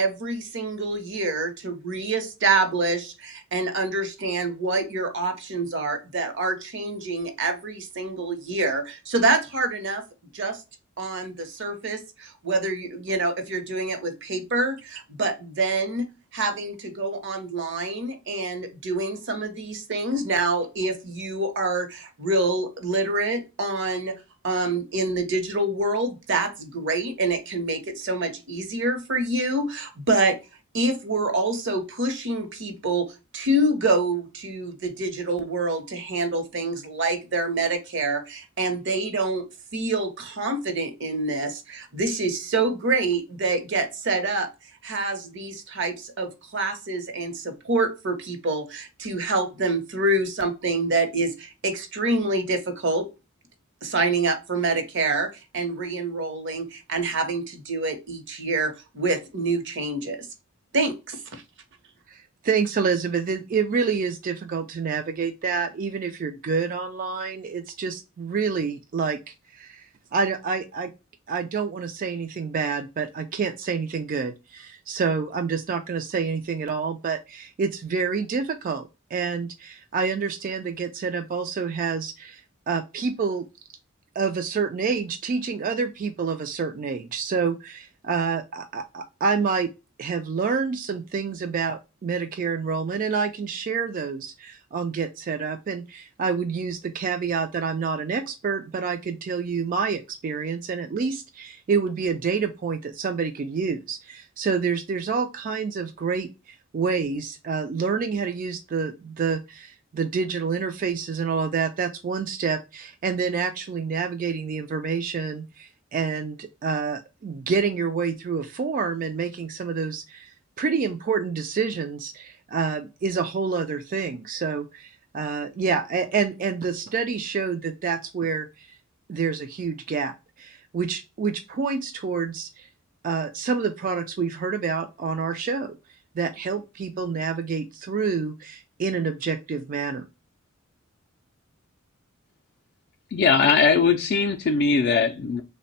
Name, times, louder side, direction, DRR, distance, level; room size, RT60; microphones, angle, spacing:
voice 1, 0.0-10.0 10.3-10.6 11.0-16.1 16.3-24.1 24.4-30.4 30.7-33.1 33.3-39.4 39.7-44.5 44.8-53.1 53.8-60.2 60.7-61.4, right 2 dB, 60° right, 7 dB, 0.8 m, -26 dB
voice 2, 62.1-70.9 71.3-82.4 82.7-83.5 84.2-89.7 90.0-128.8 129.1-132.7 133.0-135.8 136.1-140.0, right 5 dB, 40° right, 6 dB, 0.3 m, -28 dB
voice 3, 143.1-145.4, left 5 dB, 50° left, 3 dB, 0.4 m, -20 dB
3.3 x 2.1 x 4.0 m, 0.27 s
head